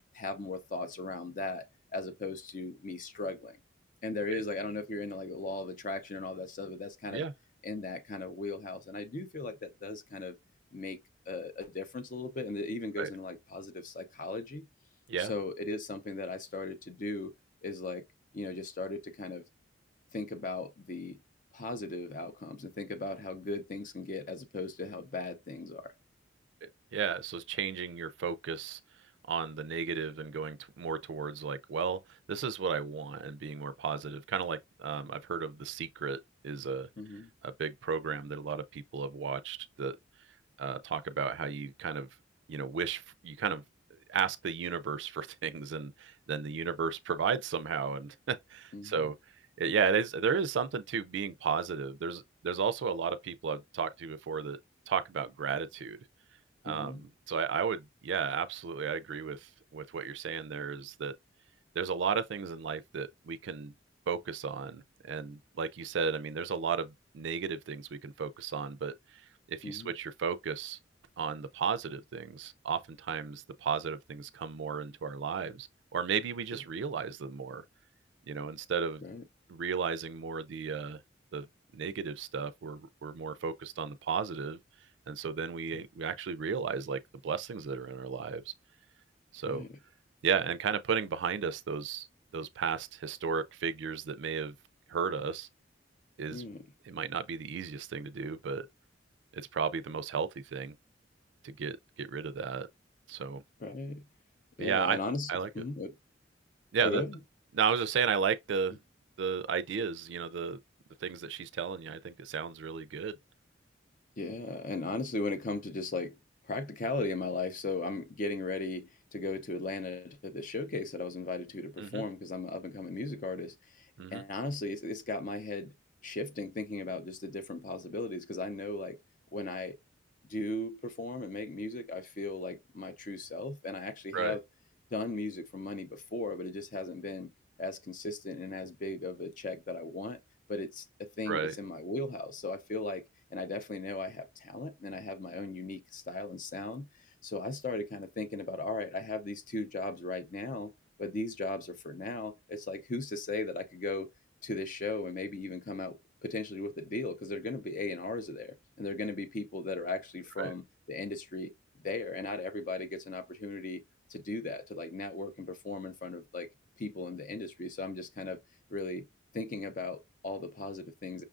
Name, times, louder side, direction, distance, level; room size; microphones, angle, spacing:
voice 1, 0.1-1.6 1.9-3.6 4.0-7.2 7.6-10.4 10.7-11.0 11.3-14.6 15.2-17.3 17.6-18.0 18.3-19.4 20.1-21.2 21.5-25.9 37.0-37.3 48.7-49.1 56.6-57.0 69.6-69.9 79.0-79.2 89.5-89.7 96.3-96.6 103.6-104.0 104.6-105.3 105.5-105.9 106.8-107.2 114.2-116.2 116.5-123.9 124.1-125.7 126.0-129.0 129.3-129.7 130.3-134.4 134.9-137.3 137.6-140.2 140.5-143.0 143.3-146.9 147.2-150.7 151.0-154.1 154.4-161.5 161.8-163.8 164.1-166.5 166.8-168.4 168.7-169.0 169.3-171.2, left 2 dB, 45° left, 0.6 m, -37 dB
voice 2, 26.6-28.8 29.3-32.0 32.3-36.2 36.4-36.9 37.4-40.0 40.6-42.1 42.5-43.6 44.1-49.2 49.6-54.6 54.9-56.0 56.6-61.1 61.8-63.7 64.1-69.2 69.5-70.8 71.2-77.6 78.3-79.0 79.5-81.0 81.3-81.5 81.7-84.6 85.1-88.5 89.3-89.7 90.2-92.1 92.3-94.5 94.9-95.5 96.2-96.4 96.9-98.7 99.3-100.8 101.4-102.7 103.1-103.4 104.6-105.0 105.3-105.5 106.7-107.0 107.5-108.8 109.2-110.6 111.0-113.2 121.8-122.0 124.0-124.2 134.1-134.4 141.3-141.5 160.4-160.5, right 6 dB, 75° right, 0.4 m, -34 dB
5.6 x 2.4 x 2.4 m
head